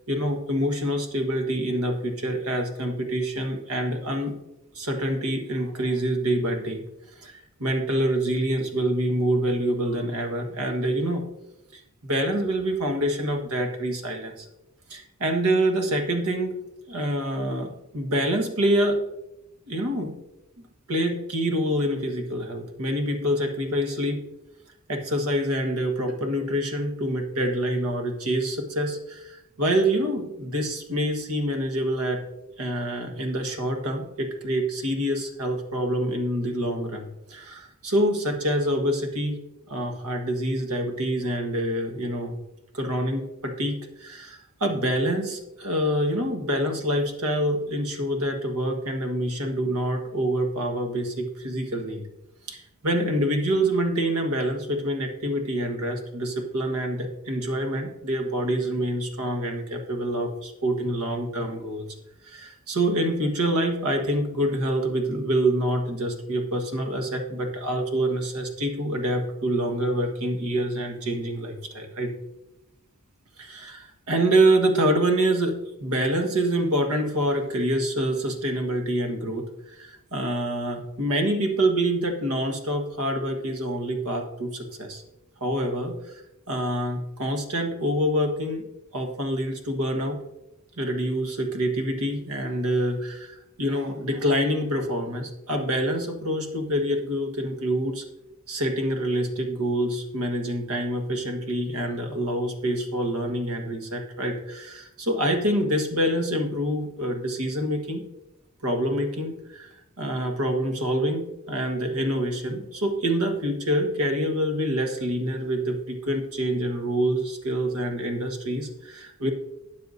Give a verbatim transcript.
you know emotional stability in the future as competition and uncertainty increases day by day. Mental resilience will be more valuable than ever, and uh, you know balance will be foundation of that resilience. And uh, the second thing, uh, balance play a you know play a key role in physical health. Many people sacrifice sleep, exercise, and uh, proper nutrition to meet deadline or chase success. While you know this may seem manageable at uh, in the short term, it creates serious health problem in the long run. So, such as obesity, uh, heart disease, diabetes, and uh, you know chronic fatigue. A balance, uh, you know, balanced lifestyle ensure that work and ambition do not overpower basic physical need. When individuals maintain a balance between activity and rest, discipline and enjoyment, their bodies remain strong and capable of supporting long-term goals. So, in future life, I think good health will, will not just be a personal asset, but also a necessity to adapt to longer working years and changing lifestyle. Right. And uh, the third one is balance is important for career su- sustainability and growth. Uh, many people believe that non-stop hard work is the only path to success. However, uh, constant overworking often leads to burnout, reduce creativity, and uh, you know declining performance. A balanced approach to career growth includes setting realistic goals, managing time efficiently, and allow space for learning and reset. Right. So I think this balance improve uh, decision making, problem making, uh, problem solving, and the innovation. So in the future, career will be less linear with the frequent change in roles, skills, and industries. With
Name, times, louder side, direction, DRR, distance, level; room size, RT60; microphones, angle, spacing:
voice 1, 0.1-4.3 4.7-6.8 7.2-11.2 11.7-14.4 14.9-16.6 16.9-19.0 19.7-20.1 20.9-24.2 24.9-32.2 32.6-39.4 39.7-42.4 42.7-52.0 52.5-61.9 62.2-72.1 73.4-85.0 85.4-86.0 86.5-88.7 88.9-90.2 90.8-98.0 98.5-108.0 108.6-109.7 110.0-119.3, right 1 dB, 85° right, 4 dB, 1.5 m, -26 dB
13.0 x 9.1 x 2.7 m, 0.93 s
head